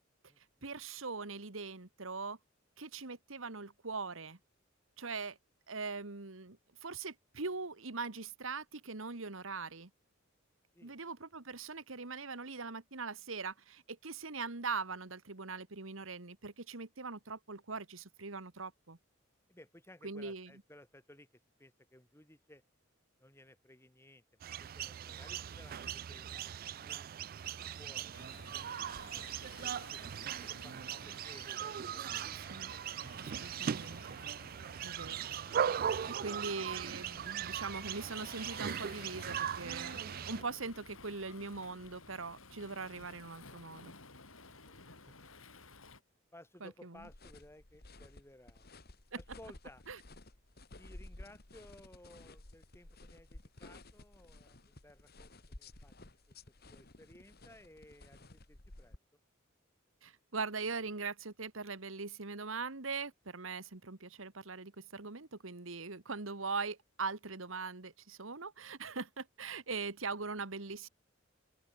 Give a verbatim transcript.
persone lì dentro che ci mettevano il cuore. Cioè, ehm, forse più i magistrati che non gli onorari. Mh. Vedevo proprio persone che rimanevano lì dalla mattina alla sera e che se ne andavano dal tribunale per i minorenni perché ci mettevano troppo il cuore, ci soffrivano troppo. E beh, poi c'è anche quell'aspe Quindi quell'aspetto lì che si pensa che un giudice non gliene freghi niente, ma invece magari ci sarà anche E quindi diciamo che mi sono sentita un po' divisa perché un po' sento che quello è il mio mondo, però ci dovrò arrivare in un altro modo. Passo Qualche dopo modo. passo vedrai che ci arriverai. Ascolta, ti ringrazio del tempo che mi hai dedicato, del bel racconto che mi hai fatto di questa tua esperienza e a risentirci presto. Guarda, io ringrazio te per le bellissime domande. Per me è sempre un piacere parlare di questo argomento, quindi quando vuoi altre domande ci sono e ti auguro una bellissi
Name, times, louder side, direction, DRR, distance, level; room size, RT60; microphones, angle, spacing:
voice 1, 0.6-2.4 2.8-4.4 5.0-5.4 5.7-9.9 10.8-19.0 20.0-20.5 32.4-32.7 33.2-34.0 34.8-35.3 36.2-40.0 40.3-43.9 46.6-47.0 49.1-49.2 49.9-50.0 60.0-70.9, right 4 dB, 75° right, 1.7 m, -41 dB
voice 2, 19.5-21.3 21.6-22.6 23.2-27.1 27.8-30.0 30.4-33.1 36.0-36.8 44.4-44.8 45.1-45.4 46.3-48.7 49.2-49.8 50.8-55.9 56.3-56.4 56.6-59.0, left 1 dB, 10° left, 3.0 m, -59 dB
sound 1, 24.4-40.4, right 8 dB, 45° right, 0.3 m, -39 dB
Waves surf, 28.1-46.0, left 3 dB, 80° left, 7.3 m, -55 dB
sound 2, 47.0-59.0, left 2 dB, 50° left, 2.1 m, -54 dB
open air
head